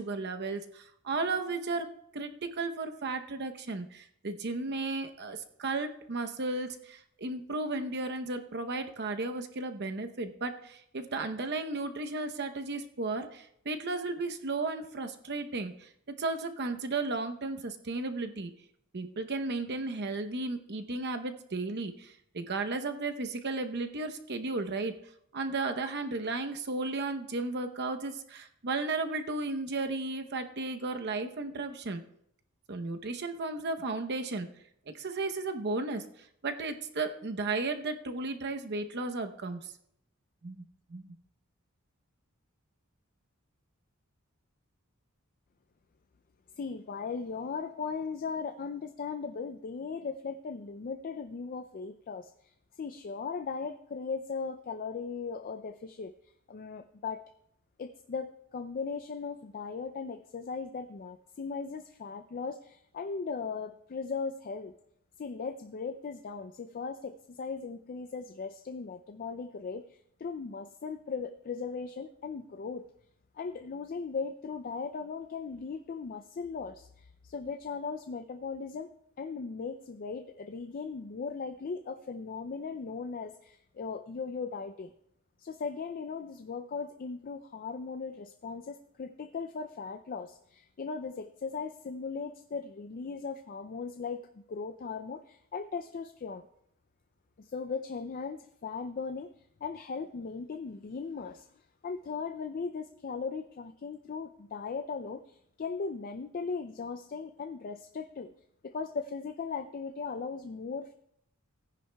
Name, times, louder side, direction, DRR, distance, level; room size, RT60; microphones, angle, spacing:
voice 1, 0.0-1.9 2.1-18.5 18.9-25.0 25.3-32.0 32.7-34.5 34.9-36.1 36.4-39.7 40.4-40.6 40.9-41.1, right 3 dB, 50° right, 7 dB, 0.8 m, -34 dB
voice 2, 46.6-56.1 56.5-57.2 57.8-64.7 65.2-72.9 73.3-78.9 79.2-84.9 85.4-96.4 97.4-99.3 99.6-101.5 101.8-108.3 108.6-111.0, left 5 dB, 40° left, 8 dB, 0.4 m, -38 dB
17.5 x 10.0 x 2.3 m, 0.74 s
head